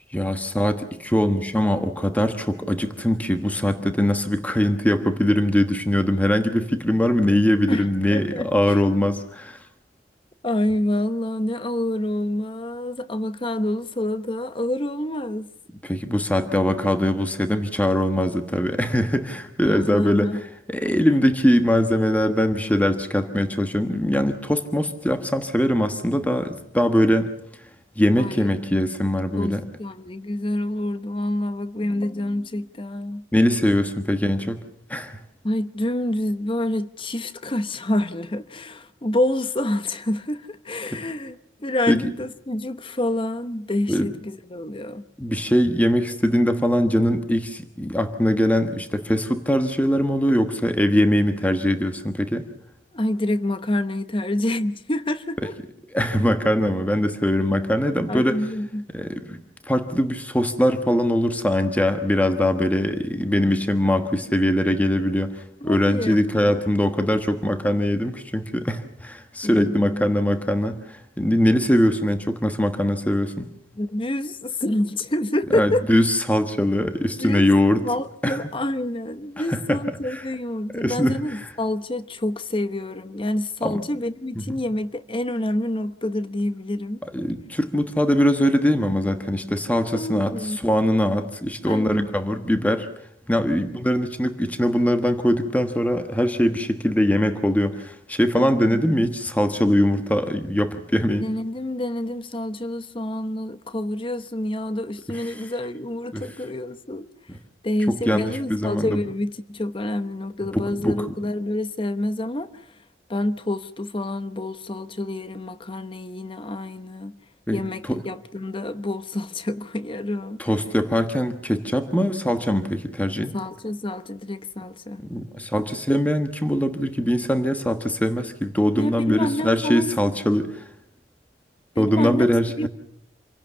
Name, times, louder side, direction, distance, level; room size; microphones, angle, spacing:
voice 1, 0.1-9.6 15.8-20.3 20.7-27.3 28.0-29.7 33.3-34.6 34.9-35.2 40.9-41.0 41.9-42.1 43.9-44.1 45.2-52.5 55.9-58.4 58.9-59.4 59.7-73.5 75.5-77.8 78.2-78.4 79.5-79.8 80.1-80.2 80.7-81.4 83.6-83.8 84.4-84.6 87.1-92.9 93.3-101.3 105.1-105.5 106.1-106.3 107.3-107.4 107.9-109.0 110.5-111.1 117.5-118.0 120.4-123.3 125.0-130.7 131.8-132.7, equal, 10° left, 1.2 m, -22 dB
voice 2, 7.7-8.8 10.4-15.5 19.7-20.4 28.2-28.9 29.4-33.3 35.4-45.0 52.9-55.5 58.1-58.9 65.6-66.6 69.4-70.0 73.8-75.8 77.2-77.5 77.8-87.0 89.9-90.6 91.7-92.1 98.3-99.1 101.2-107.1 107.6-112.5 113.1-117.2 117.5-120.4 123.3-125.0 128.7-129.9 131.7-132.3 132.6-132.7, left 1 dB, 30° left, 0.9 m, -27 dB
27.0 x 17.0 x 7.1 m
head